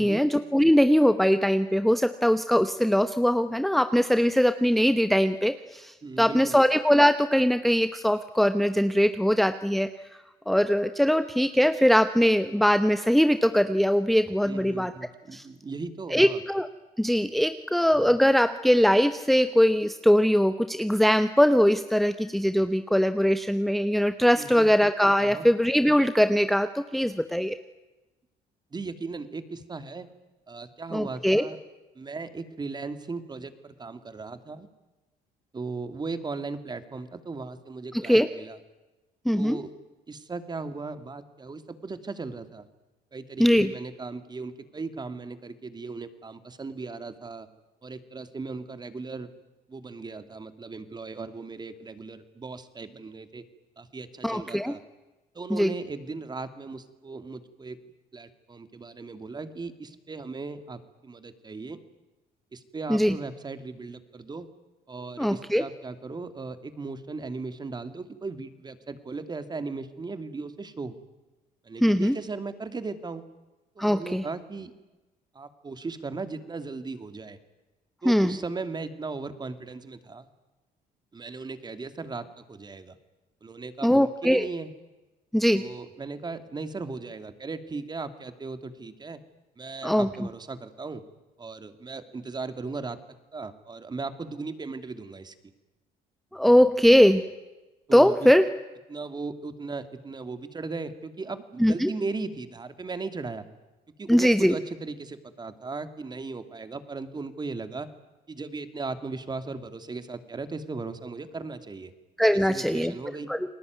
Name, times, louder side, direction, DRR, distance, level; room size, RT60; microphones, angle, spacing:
voice 1, 0.0-9.9 10.5-14.9 15.3-15.4 16.1-16.7 17.0-27.6 30.9-31.4 37.9-38.3 39.3-39.6 43.4-43.7 54.2-54.7 55.5-55.7 62.9-63.1 65.2-65.6 71.8-72.1 73.8-74.2 78.0-78.4 83.8-84.5 85.3-85.7 89.8-90.1 96.3-97.3 97.9-98.5 101.6-101.9 104.1-104.5 112.2-112.9 113.3-113.4, equal, ahead, 10 dB, 1.0 m, -21 dB
voice 2, 6.0-6.6 14.4-16.4 24.3-24.7 25.2-25.5 28.7-30.1 30.5-31.6 31.9-34.7 35.5-38.6 39.3-39.7 40.1-42.7 43.1-47.5 47.8-49.3 49.7-53.4 53.8-54.8 55.3-57.8 58.1-61.8 62.5-64.5 64.9-71.0 71.6-73.2 73.8-74.7 75.3-77.4 78.0-80.3 81.1-82.9 83.4-84.7 85.5-89.2 89.6-91.0 91.4-93.0 93.3-95.3 97.9-98.3 98.9-103.5 104.0-107.9 108.3-111.9 112.3-113.3, right 3 dB, 25° right, 10 dB, 2.5 m, -37 dB
30.0 x 20.5 x 9.4 m, 1.1 s
cardioid pair, 110°, 17 cm